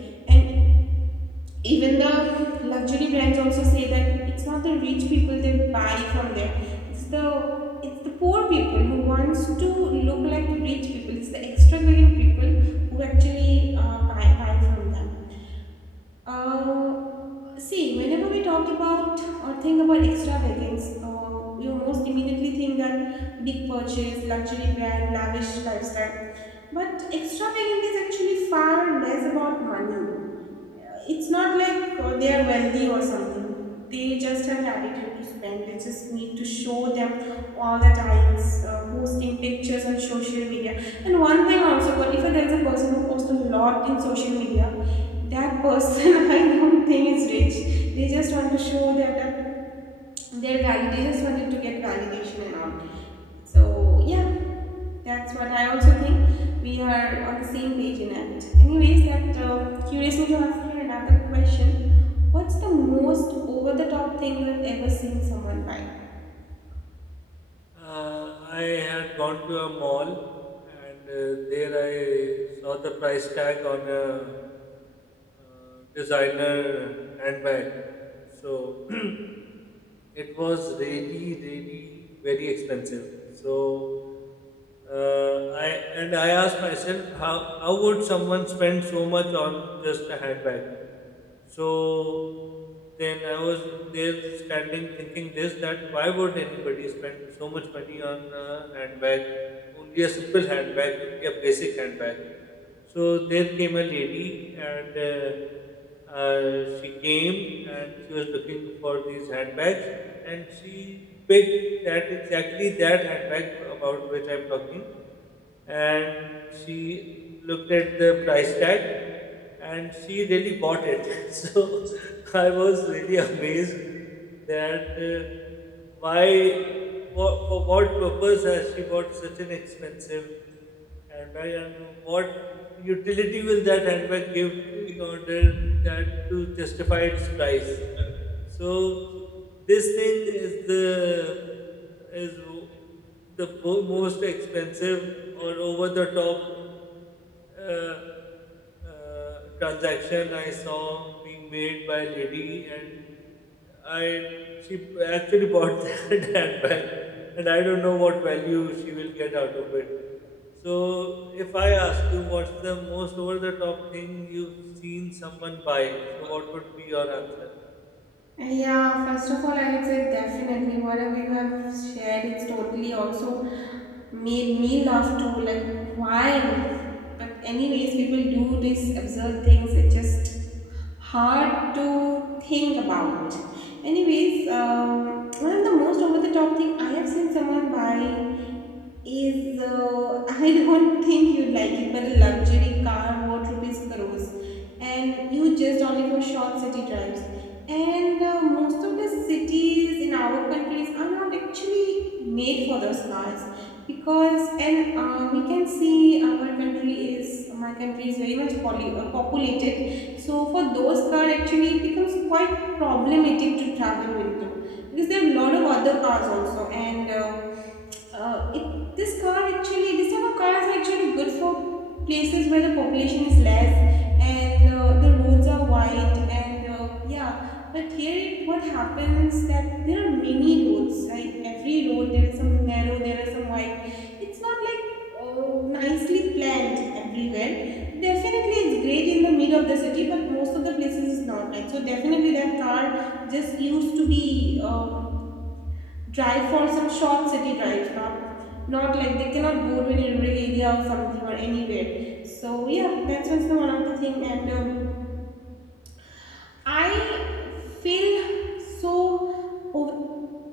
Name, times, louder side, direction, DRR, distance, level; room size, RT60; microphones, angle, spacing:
voice 1, 1.6-7.5 7.8-15.1 15.4-15.5 16.3-17.0 17.6-26.4 26.7-30.2 30.8-33.6 33.9-49.4 50.3-53.0 53.5-54.5 55.1-62.0 62.3-65.9 161.7-161.8 168.4-173.8 174.1-180.1 180.7-188.5 189.1-197.2 197.7-217.4 218.1-221.8 222.1-245.0 246.1-248.3 248.7-254.8 256.0-257.6 257.8-258.4 258.8-259.9, equal, 30° right, -1 dB, 3.9 m, -22 dB
voice 2, 67.8-70.3 70.7-74.4 75.4-77.8 78.4-79.2 80.2-83.1 83.4-83.9 84.9-90.7 91.6-92.4 93.0-99.3 99.7-102.2 102.9-105.4 106.1-109.9 110.2-111.0 111.3-114.9 115.7-117.0 117.4-119.1 119.6-123.8 124.5-125.5 126.0-126.8 127.1-130.3 131.1-132.4 132.8-137.8 138.6-139.1 139.7-141.4 142.0-142.7 143.4-146.6 147.5-148.1 148.8-153.0 153.8-154.4 154.7-157.0 157.4-159.9 160.6-164.5 164.8-167.5, left 1 dB, 15° left, 3 dB, 1.7 m, -26 dB
29.0 x 15.5 x 7.4 m, 2.3 s
head